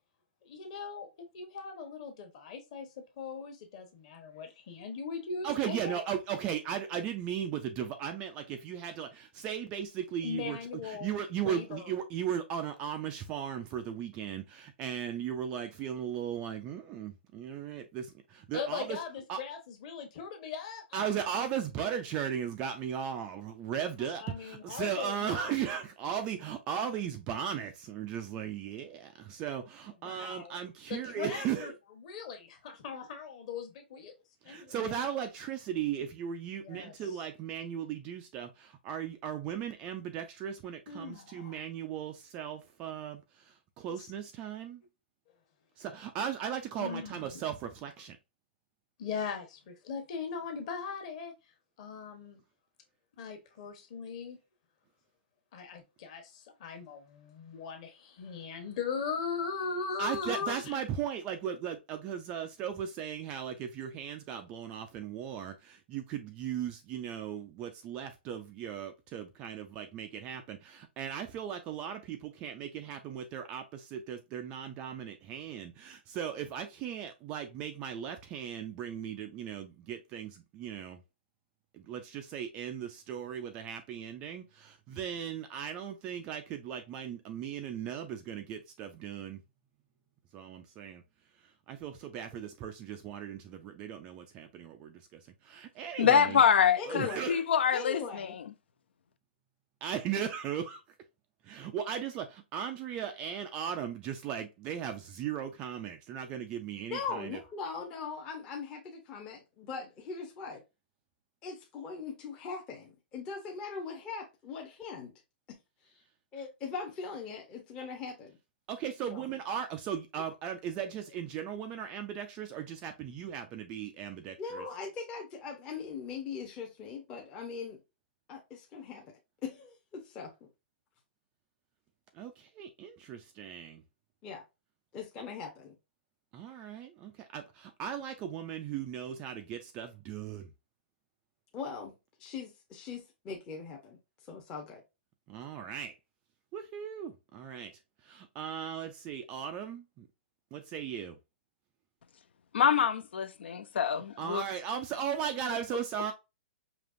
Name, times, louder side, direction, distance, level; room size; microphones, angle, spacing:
voice 1, 0.4-1.1 1.3-2.9 3.2-6.0 10.2-11.9 18.5-21.0 24.2-25.5 30.0-30.6 30.9-34.1 34.4-34.9 36.6-37.3 40.9-41.6 46.8-47.4 49.0-51.3 51.8-52.4 53.2-54.4 55.5-60.8, left 5 dB, 35° left, 1.1 m, -39 dB
voice 2, 5.4-19.0 19.3-19.4 20.9-31.7 34.5-44.8 45.8-48.2 60.0-81.0 81.7-89.4 90.3-91.0 91.7-96.4 96.9-97.4 99.8-100.8 101.4-107.4 118.7-124.7 132.1-133.8 136.3-140.5 145.3-145.9 146.5-147.7 148.0-150.1 150.5-151.2 154.2-156.1, right 9 dB, 15° right, 0.3 m, -37 dB
voice 3, 96.0-98.4 152.5-154.4, left 7 dB, 70° left, 0.5 m, -26 dB
voice 4, 96.8-97.3 97.7-98.4 106.9-110.6 111.4-115.1 115.5-115.6 116.3-118.4 119.1-119.2 124.4-127.8 128.3-129.1 129.4-130.5 134.2-134.4 134.9-135.7 141.5-141.9 142.2-144.0 144.3-144.8, left 5 dB, 15° left, 0.7 m, -40 dB
5.0 x 2.9 x 2.5 m
hypercardioid pair, 175°, 6 cm